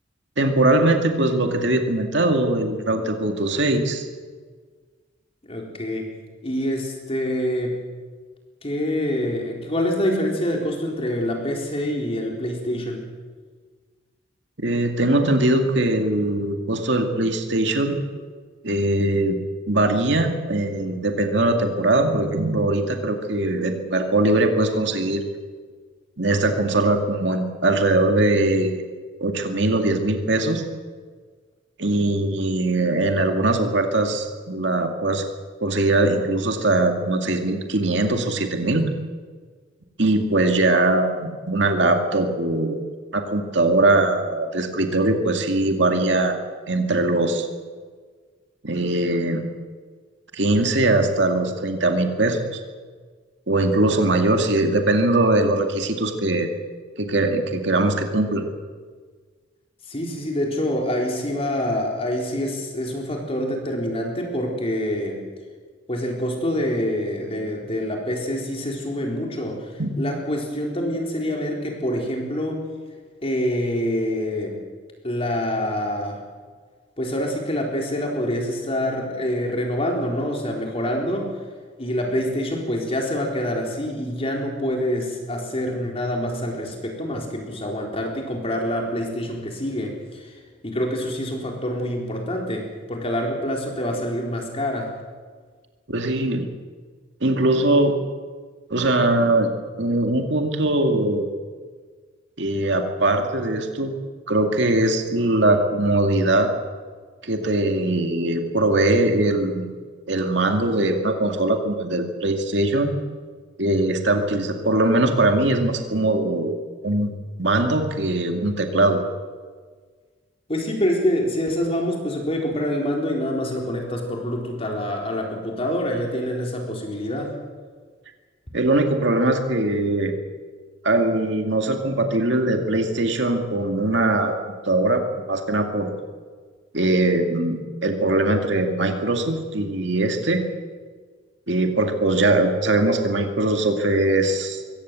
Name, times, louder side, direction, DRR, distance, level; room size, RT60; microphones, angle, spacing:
voice 1, 0.4-4.0 14.6-18.0 18.6-19.4 19.7-25.2 26.2-28.8 29.2-30.6 31.8-35.2 35.6-38.9 40.0-42.8 43.1-46.4 46.7-47.5 48.6-49.5 50.3-52.6 53.5-56.5 57.0-58.4 69.8-69.9 95.9-96.5 97.2-97.9 98.7-99.5 99.8-101.3 102.4-103.9 104.3-106.5 107.2-109.7 110.1-112.9 113.6-116.6 116.8-117.1 117.4-119.0 128.5-130.1 130.8-134.3 134.7-135.0 135.3-135.9 136.7-140.4 141.5-144.6, right 2 dB, 65° right, 4 dB, 2.2 m, -21 dB
voice 2, 5.4-6.1 6.4-7.8 8.6-13.0 59.9-65.2 65.9-72.6 73.2-74.5 75.0-76.2 77.0-81.3 81.8-90.3 90.6-94.9 120.5-127.3, equal, 30° left, 1 dB, 4.0 m, -26 dB
23.5 x 17.5 x 7.6 m, 1.5 s
head